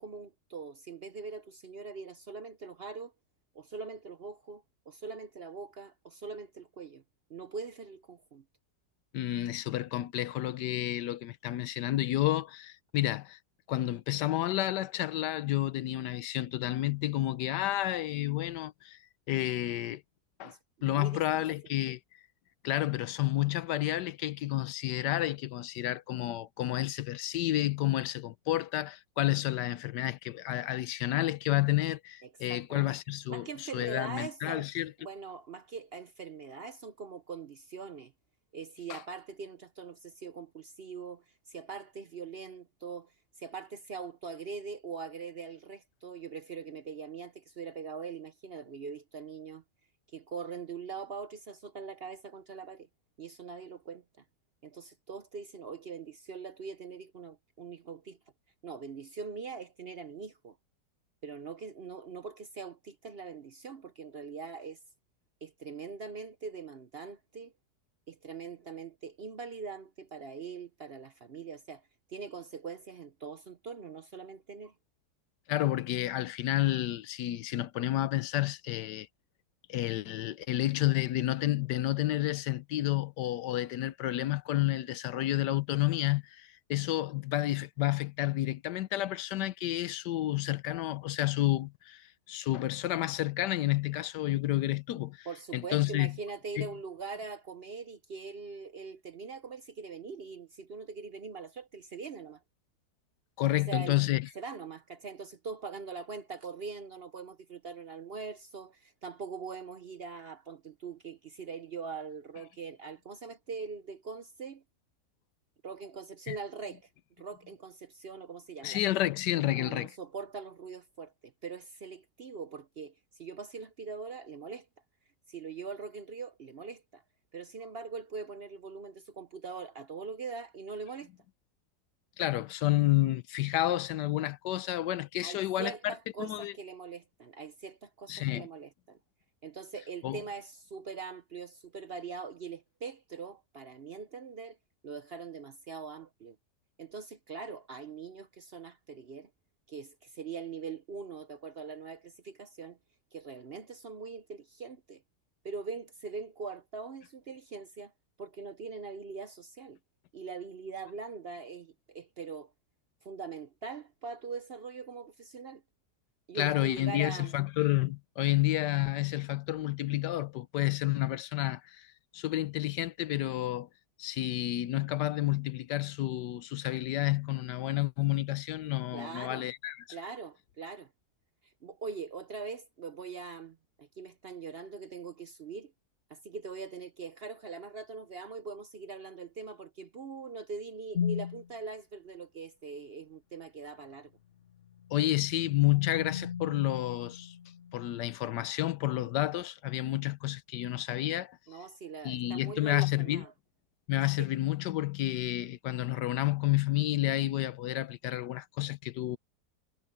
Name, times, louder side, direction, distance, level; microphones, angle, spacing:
voice 1, 0.0-3.1 3.5-7.0 7.3-8.4 20.4-21.4 32.2-32.9 33.3-34.7 35.0-38.1 38.5-43.1 43.4-49.6 50.1-52.9 53.2-54.0 54.6-58.2 58.6-60.6 61.2-64.8 65.4-67.5 68.1-71.8 72.1-74.7 95.3-102.4 103.5-104.0 104.4-114.6 115.6-116.9 117.2-118.8 119.5-124.7 125.3-127.0 127.3-131.1 135.2-139.0 139.4-144.6 144.8-146.4 146.8-149.3 149.7-152.8 153.1-155.0 155.4-157.9 158.2-159.8 160.1-162.5 163.0-165.6 166.3-167.3 178.9-179.5 179.9-180.9 181.4-185.7 186.1-194.1 201.5-203.3 204.2-204.3, right 5 dB, 50° right, 0.8 m, -42 dB
voice 2, 9.1-13.4 13.7-19.0 19.3-20.0 20.4-20.5 20.8-22.0 22.6-34.9 38.9-39.0 75.5-79.1 79.7-95.3 95.5-96.1 96.6-96.7 103.4-104.3 116.3-116.4 118.6-119.9 132.2-136.5 138.1-138.5 140.0-140.2 166.3-171.9 172.1-173.7 174.0-179.8 194.9-197.3 197.7-201.4 202.0-203.2 203.9-209.2, left 15 dB, 90° left, 1.3 m, -30 dB
sound 1, 190.9-191.5 194.4-197.9, left 8 dB, 50° left, 1.4 m, -37 dB
omnidirectional pair, 1.8 m